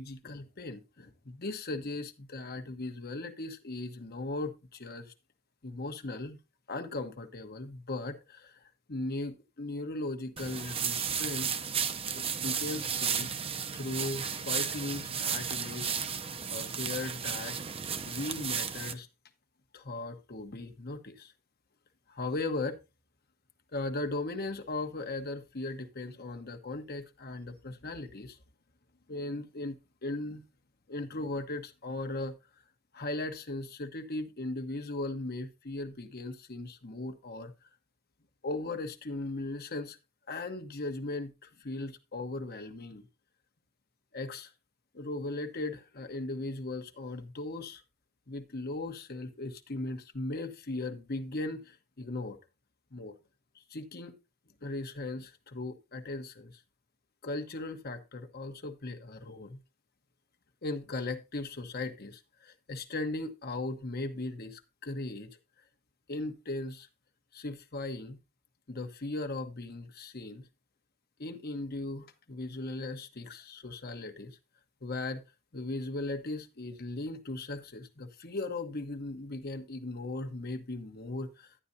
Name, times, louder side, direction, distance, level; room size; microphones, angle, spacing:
voice 1, 0.0-5.1 5.6-6.4 6.7-8.6 8.9-11.6 12.1-13.3 13.7-15.9 16.5-17.6 18.0-19.1 19.7-21.3 22.1-22.8 23.7-28.4 29.1-30.4 30.9-32.3 32.9-37.5 38.4-40.0 40.3-43.1 44.1-44.5 44.9-47.8 48.3-52.4 52.9-53.1 53.5-54.1 54.6-56.6 57.2-59.6 60.6-65.4 66.1-66.9 67.3-68.2 68.7-70.5 71.2-74.4 74.8-75.2 75.5-81.5, left 2 dB, 50° left, 1.2 m, -38 dB
walking in the grass, 10.4-18.9, right 7 dB, 30° right, 0.6 m, -34 dB
11.0 x 9.5 x 2.7 m
head